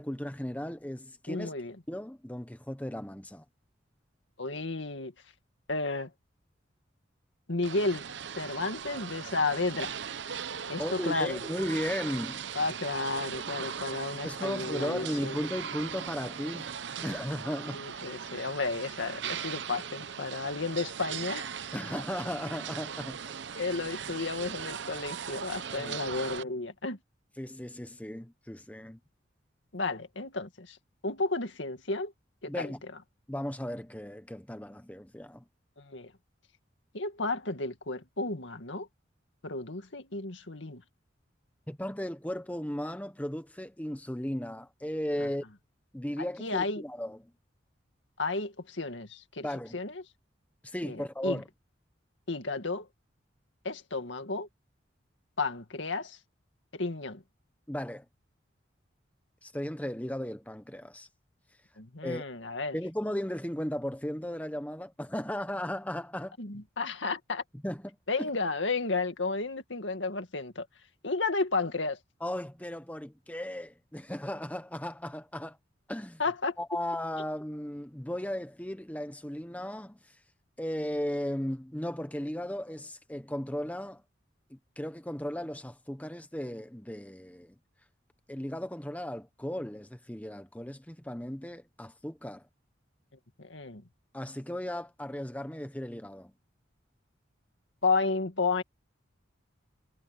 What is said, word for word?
Cultura general es ¿quién Muy bien. escribió Don Quijote de la Mancha? Hoy eh, Miguel Cervantes de Saavedra. Oh, Esto muy bien, claro. muy bien. Ah, claro, claro, para un Eso, furor, español. ni punto y punto para ti. Sí, sí, hombre, esa ha sido fácil. Para alguien de España, eh, lo estudiamos en el colegio, hasta en la guardería. Sí, sí, sí, sí, sí, sí. Vale, entonces, un poco de ciencia, ¿qué tal Venga, te va? vamos a ver qué, qué tal va la ciencia. Mira, ¿qué parte del cuerpo humano produce insulina? ¿Qué parte del cuerpo humano produce insulina? Eh, Ajá. diría que es Aquí el hay, hígado. hay opciones. ¿Quieres Vale, opciones? sí, por Mira, hí- favor. hígado, estómago, páncreas, riñón. Vale, estoy entre el hígado y el páncreas. Eh, Ujú, a ver. ¿tengo un comodín del cincuenta por ciento de la llamada? Venga, venga, el comodín de cincuenta por ciento. Hígado y páncreas. ¡Ay, pero por qué! Am, voy a decir la insulina. eh, no, porque el hígado es, eh, controla, creo que controla los azúcares de, de- El hígado controla el alcohol, es decir, y el alcohol es principalmente azúcar. Ujú. Así que voy a arriesgarme y decir el hígado. Point, point.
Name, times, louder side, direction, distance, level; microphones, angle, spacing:
voice 1, 0.0-1.5 1.9-3.4 10.8-12.5 14.2-16.7 17.0-17.8 21.7-23.2 25.8-26.0 27.4-29.0 32.5-32.8 33.3-35.4 41.7-45.4 45.9-47.3 49.4-49.8 50.6-51.4 57.7-58.1 59.4-61.1 62.0-62.2 62.7-66.4 67.6-68.3 72.2-75.6 75.9-76.2 76.6-80.0 80.6-84.0 84.5-87.5 88.3-92.4 94.1-96.3, equal, 10° left, 0.9 m, -36 dB
voice 2, 1.3-1.8 4.4-5.1 5.7-6.1 7.5-8.1 8.4-10.0 10.7-11.4 12.6-15.4 17.7-21.5 23.5-27.0 29.7-30.8 31.0-32.1 32.4-32.7 35.8-36.1 36.9-38.9 39.4-40.8 45.2-45.3 46.2-46.8 48.2-49.5 49.7-50.0 50.8-51.4 52.3-52.9 53.6-54.5 55.4-56.2 56.7-57.2 61.8-62.8 66.4-67.4 68.1-70.7 71.0-72.0 76.2-76.6 93.4-93.8 97.8-98.6, left 3 dB, 80° left, 2.1 m, -32 dB
sound 1, 7.6-26.4, right 7 dB, 70° right, 0.7 m, -39 dB
head